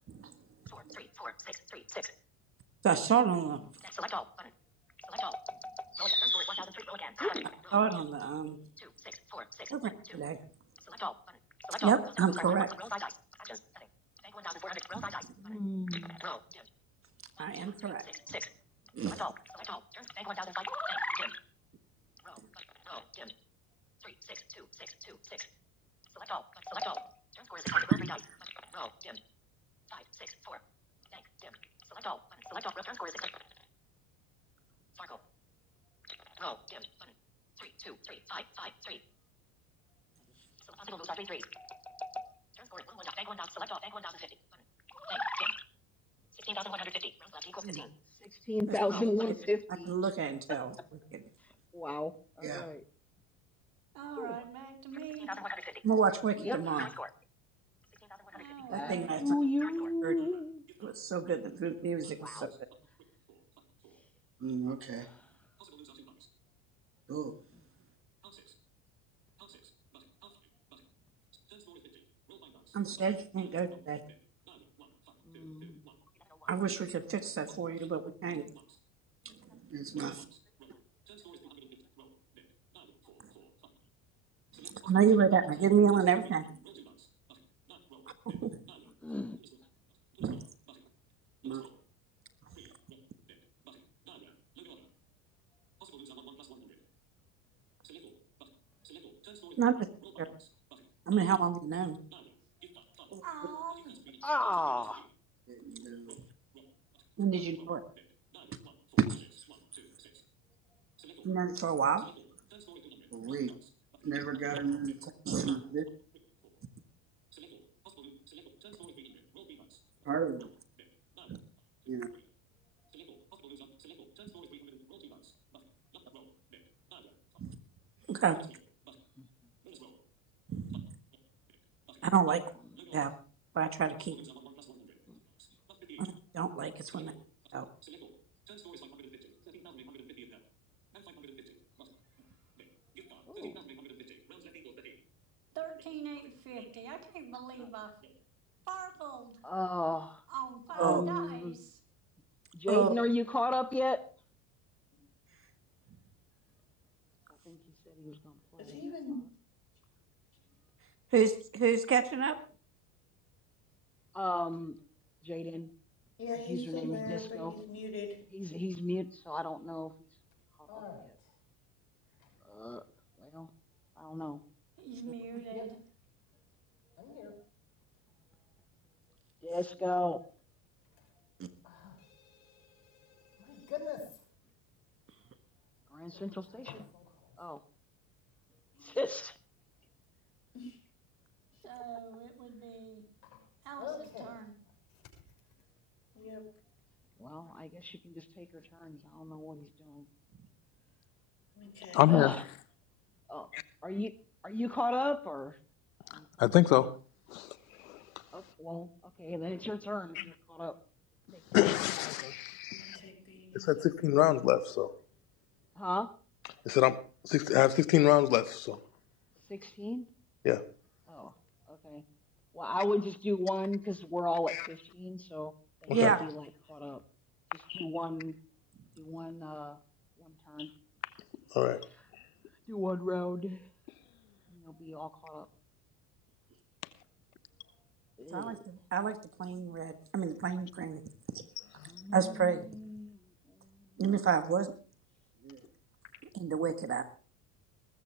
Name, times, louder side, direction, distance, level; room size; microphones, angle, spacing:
voice 1, 0.7-2.1 3.8-4.5 5.0-7.8 8.8-10.2 10.9-11.1 11.6-11.9 12.4-13.1 13.4-13.9 14.3-16.6 17.4-18.5 19.1-21.4 22.2-23.3 24.0-25.5 26.2-29.2 29.9-30.6 31.1-31.5 31.9-33.4 35.0-35.2 36.1-36.9 37.6-39.0 40.8-42.3 42.6-44.3 44.9-45.6 46.4-47.9 48.2-49.9 50.5-50.6 51.7-52.8 54.2-54.4 55.3-55.7 56.4-57.1 58.3-60.6 62.2-62.5 65.0-65.1 75.3-75.8 89.0-89.4 104.2-105.0 143.3-143.6 149.4-150.2 150.8-151.5 152.5-154.1 157.5-157.6 157.9-158.8 164.1-164.8 165.2-165.7 166.5-167.6 168.3-169.9 172.5-172.8 173.2-173.5 174.0-174.4 179.4-180.2 185.9-186.7 187.4-187.6 188.8-189.3 197.2-200.1 202.1-202.4 203.3-203.5 203.8-204.1 204.4-205.6 206.1-206.3 208.3-208.9 209.2-210.8 215.8-216.1 219.5-220.1 221.1-221.3 221.7-222.0 222.5-225.5 225.8-227.0 227.5-228.4 229.0-229.8 230.2-230.7 232.7-233.6 234.5-235.5 238.2-238.6 241.9-243.2, left 1 dB, 5° left, 1.1 m, -37 dB
voice 2, 2.8-3.6 7.7-8.6 9.7-10.4 11.8-12.7 14.9-15.1 15.9-16.1 17.4-18.0 19.0-19.2 27.7-28.0 47.6-47.8 48.7-49.0 49.9-50.7 51.1-51.2 52.4-52.6 55.8-56.9 58.7-59.2 60.0-60.1 60.8-62.5 64.4-65.1 67.1-67.3 72.7-74.0 76.5-78.4 79.7-80.2 84.9-86.4 88.3-88.5 90.2-90.4 91.4-91.7 99.6-99.7 100.2-100.3 101.1-102.0 103.1-103.2 105.5-106.1 107.2-107.8 109.0-109.3 111.2-112.0 113.1-113.5 114.0-115.8 120.1-120.5 121.3-121.4 121.9-122.1 127.4-127.5 128.1-128.4 130.5-130.9 132.0-132.4 132.9-133.1 133.5-134.1 136.3-137.1 137.5-137.6 150.8-151.0 152.7-152.9 161.1-162.4 225.9-226.2 238.3-241.0 242.1-242.6 244.0-244.7 245.4-245.6 246.3-247.0, right 7 dB, 30° right, 1.6 m, -30 dB
voice 3, 53.9-55.4 58.3-59.5 60.2-60.4 60.8-61.0 61.3-61.4 62.0-62.5 63.3-63.4 63.8-64.0 65.6-66.3 68.2-68.6 69.4-70.4 70.7-70.8 71.5-72.8 73.4-74.2 74.5-76.0 77.8-78.0 78.3-78.8 80.0-80.8 81.1-83.5 84.5-86.2 86.6-87.4 87.7-88.4 88.7-88.9 89.4-89.6 90.1-90.8 91.4-91.8 92.5-93.0 93.3-93.4 93.6-94.9 95.8-96.8 97.8-98.5 98.8-101.5 102.1-102.3 102.6-105.1 106.1-106.2 106.5-106.7 106.9-107.0 107.3-108.1 108.3-109.0 109.5-110.2 111.0-111.3 112.0-112.2 112.5-113.7 114.5-114.9 115.2-115.7 117.3-119.8 120.4-120.5 120.8-120.9 121.1-121.4 121.8-122.2 122.9-125.6 125.9-126.6 126.9-127.1 128.3-128.6 128.8-129.0 129.6-130.0 131.9-132.4 132.8-133.0 134.0-135.0 135.4-136.1 136.9-137.2 137.8-138.2 138.5-140.4 140.9-141.9 142.6-142.7 142.9-145.0 145.5-148.2 148.6-149.4 150.3-151.8 174.8-175.8 191.6-193.0 193.6-194.5, right 8 dB, 60° right, 4.2 m, -49 dB
voice 4, 158.6-159.2 166.2-168.2 188.7-188.8 190.5-190.7 196.1-196.4 201.5-202.0 212.7-213.6 222.9-223.0, left 3 dB, 35° left, 6.9 m, -41 dB
voice 5, 170.7-171.3 172.2-172.3 172.7-172.8 175.5-175.7 177.0-177.3 181.8-181.9 182.6-184.1 186.1-187.3 193.2-193.4 193.8-194.3, left 8 dB, 65° left, 6.5 m, -45 dB
voice 6, 201.9-202.4 203.5-203.6 206.4-206.9 207.3-207.5 207.8-208.0 210.1-210.2 211.5-213.0 213.5-214.9 216.6-217.0 217.2-218.8 220.4-220.6 224.5-224.7 225.9-226.1 227.7-227.9 230.6-230.7 231.5-231.8, left 16 dB, 85° left, 1.2 m, -26 dB
20.5 x 14.0 x 3.4 m
hypercardioid pair, 90°, 40 cm